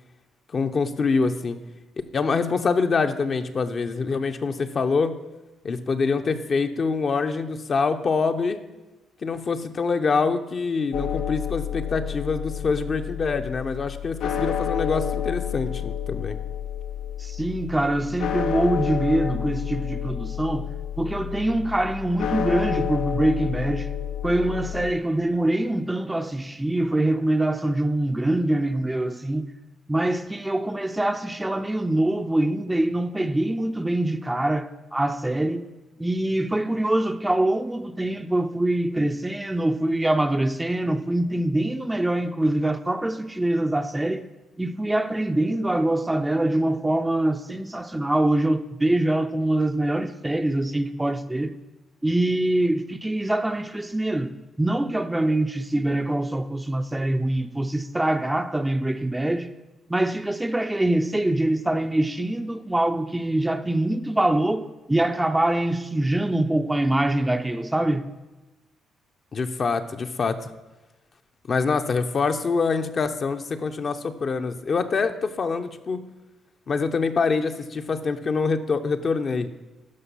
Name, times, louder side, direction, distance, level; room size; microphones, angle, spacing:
voice 1, 0.5-1.6 2.1-5.2 5.6-8.6 9.2-16.4 69.3-70.5 71.5-76.0 76.7-79.5, left 4 dB, 45° left, 0.7 m, -25 dB
sound 1, 10.9-24.9, left 9 dB, 80° left, 0.7 m, -30 dB
voice 2, 17.2-20.7 21.0-23.9 24.2-29.5 29.9-35.7 36.0-44.3 44.6-51.6 52.0-54.3 54.6-59.5 59.9-68.1, right 1 dB, 10° right, 0.5 m, -24 dB
13.0 x 5.2 x 5.6 m
cardioid pair, 90°, 0 cm